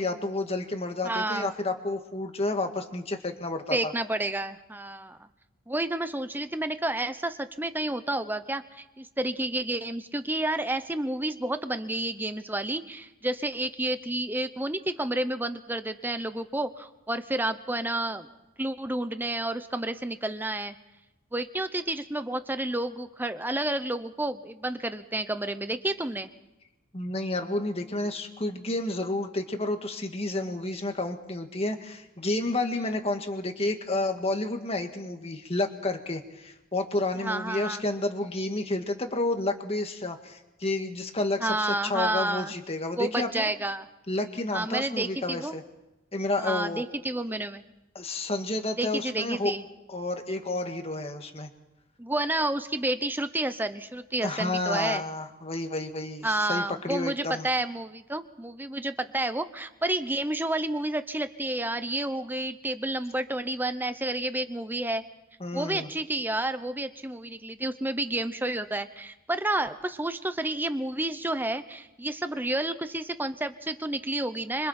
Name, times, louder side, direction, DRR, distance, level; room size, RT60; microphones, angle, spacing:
voice 1, 0.0-3.9 26.9-43.5 44.1-45.6 46.1-46.8 48.0-49.5 49.9-51.5 54.2-57.5 65.4-65.9, left 2 dB, 30° left, 5 dB, 1.9 m, -30 dB
voice 2, 1.0-1.5 3.7-5.3 5.7-18.3 18.6-20.7 21.3-26.3 32.8-32.9 37.2-37.8 41.4-42.5 43.0-43.9 44.5-45.6 46.4-47.6 48.8-49.6 52.0-55.0 56.2-65.0 65.5-74.7, right 1 dB, 10° right, 10 dB, 0.9 m, -30 dB
26.5 x 25.5 x 4.4 m, 0.98 s
head